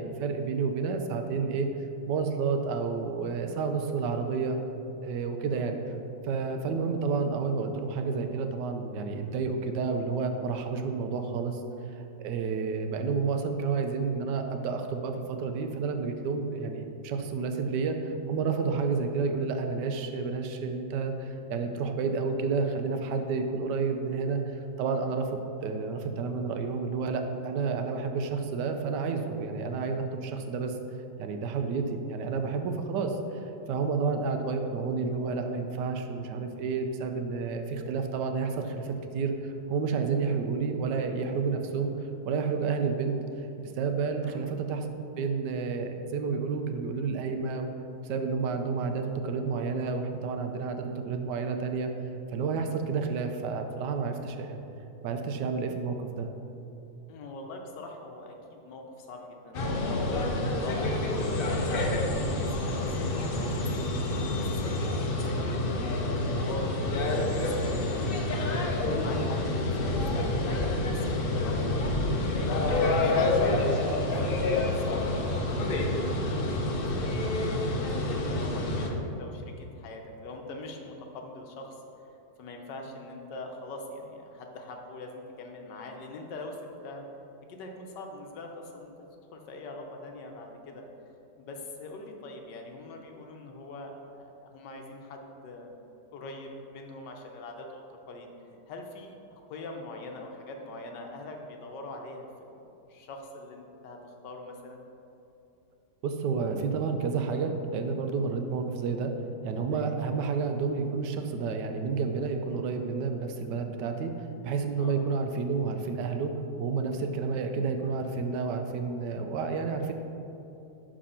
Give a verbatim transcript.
فرق بيني وبينها ساعتين إيه، مواصلات أو ساعة ونُص بالعربية آآ وكده يعني. ف فالمهم طبعًا أول ما قُلت لهم حاجة زي كده طبعًا يعني اتضايقوا كده واللي هو ما رحّبوش بالموضوع خالص. آآ مع إنّهم هُم أصلًا كانوا عايزين إن أنا أبدأ أخطب بقى في الفترة دي، فأنا لمّا جيت لهم يعني شخص مناسب ليّا، هُم رفضوا حاجة زي كده، يقولوا لي: "لأ بلاش، بلاش إن أنت يعني تروح بعيد أوي كده، خلّينا في حد يكون قريب من هنا." طبعًا أنا رافض رافض تمامًا رأيهم، اللي هو لأ، أنا أنا باحب الشخص ده، فأنا عايزه، يعني أنا عايز أخطب الشخص ده بس، يعني ده حريتي، يعني أنا باحبه فخلاص. فهُم طبعًا قعدوا بقى يقنعوني اللي هو لأ ما ينفعش ومش عارف إيه، بسبب إن في اختلاف طبعًا هيحصل خلافات كتير، وهُم مش عايزين يحرجوني ولا يحرجوا نَفْسهم ولا يحرجوا أهل البنت، بسبب بقى الخلافات هتحصل بين زي ما بيقولوا كانوا بيقولوا لي القايمة، بسبب إن هُم عندهم عادات وتقاليد معيّنة وإحنا طبعًا عندنا عادات وتقاليد معيّنة تانية، فاللي هو هيحصل كده خلاف، فبصراحة ما عرفتش ما عرفتش أعمل إيه في الموقف ده. إمم، والله بصراحة هو أكيد موقف صعب جدًا تواجهه، والموضوع ممكن يكون صعب جدًا بالنسبة لِك، خصوصًا إن أنتِ لسه متجوزة جديد، والموضوع يعني لازم يعني ياخد معاكِ وقت كتير وتتعاملي معاه بحيث إن برضه يعني تحافظي عليه أو تحافظي عليه، ففكرة إن هو شريكِك أو شريكة حياتِك، لو أنت مش متقبّل شخص فما ينفعش إن أنت خلاص يعني حد حابّه لازم تكمّل معاه، لإن أنت لو سِبتها أكيد هيكون صعب بالنسبة لك أصلًا إن أنت تدخل في أي علاقة تانية بعد كده. بس قُل لي طيب يعني هُم بيقولوا إن هو هُم عايزين حد قريب منهم عشان العادات والتقاليد، هل في قِيَم معيّنة أو حاجات معيّنة أهلك بيدوّروا عليها في الشخص اللي أنت هتختاره مثلًا؟ بُص، هو في طبعًا كذا حاجة، لإن برضه مرّيت بموقف زي ده، يعني هُم أهم حاجة عندهم يكون الشخص ده يعني من جنبنا، يكون قريب منا من نفس البلد بتاعتي، بحيث إن هُم آه، يكونوا عارفينه وعارفين أهله، وهُم نفس الكلام أكيد هيكونوا عارفيننا وعارفين ويعني عارفين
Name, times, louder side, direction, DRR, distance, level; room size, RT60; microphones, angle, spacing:
voice 1, 0.0-1.7 2.1-4.6 5.0-5.8 6.2-11.6 12.2-30.8 31.2-41.9 42.2-43.2 43.6-44.9 45.2-47.7 48.1-51.9 52.3-54.6 55.0-56.3 106.0-109.1 109.4-119.9, right 5 dB, 80° right, 6 dB, 1.2 m, -30 dB
voice 2, 57.1-61.5 61.7-66.7 66.9-71.6 71.9-77.9 78.1-81.8 82.4-86.6 86.8-87.0 87.5-88.9 89.3-90.8 91.4-95.7 96.1-97.8 98.1-98.3 98.7-102.6 102.9-104.8 109.7-110.0 114.8-115.2, left 2 dB, 90° left, 3 dB, 1.4 m, -43 dB
sound 1, 59.5-78.9, left 2 dB, 60° left, 0.6 m, -28 dB
5.7 x 5.1 x 5.5 m, 2.8 s
omnidirectional pair, 1.8 m